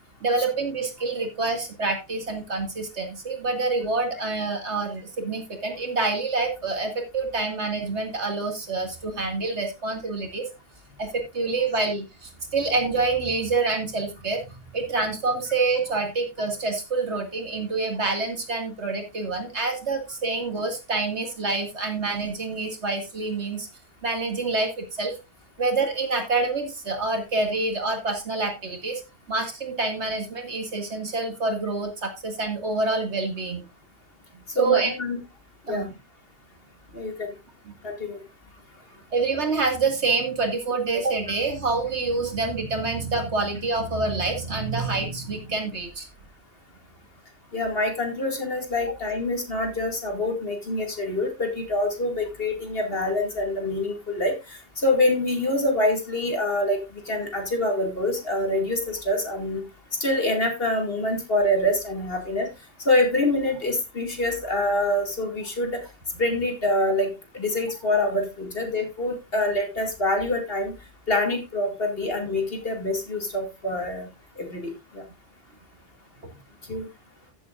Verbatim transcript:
Developing this skill requires practice and consistency, but the reward uh, are significant. In daily life, uh, effective time management allows us to handle responsibilities effectively while still enjoying leisure and self care. It transforms a chaotic, uh, stressful routine into a balanced and productive one. As the saying goes, time is life, and managing is wisely means managing life itself. Whether in academics or career or personal activities, mastering time management is essential for growth, success, and overall well being. So, So, everyone, uh, yeah, you can continue. everyone has the same twenty-four days a day. How we use them determines the quality of our lives and the heights we can reach. Yeah, my conclusion is like time is not just about making a schedule, but it also by creating a balance and a meaningful life. So when we use it wisely, uh, like we can achieve our goals, uh, reduce the stress, um, still enough uh, moments for a rest and happiness. So every minute is precious. Uh, so we should spend it uh, like decides for our future. Therefore, uh, let us value our time, plan it properly, and make it the best use of uh, every day. Yeah. Thank you.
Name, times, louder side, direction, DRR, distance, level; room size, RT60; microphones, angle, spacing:
voice 1, 0.2-10.5 11.0-14.5 14.7-23.7 24.0-25.1 25.6-29.0 29.3-33.6 34.6-34.9 35.7-35.9 39.1-46.1 76.2-76.3, right 3 dB, 60° right, 4 dB, 2.4 m, -27 dB
voice 2, 34.6-35.2 35.7-35.9 36.9-37.3 37.8-38.2 47.5-59.6 60.0-62.5 62.8-65.8 66.2-70.7 71.1-74.1 74.4-75.0 76.7-76.9, left 1 dB, 50° left, 3 dB, 2.5 m, -25 dB
15.0 x 7.5 x 2.5 m, 0.24 s
omnidirectional pair, 1.3 m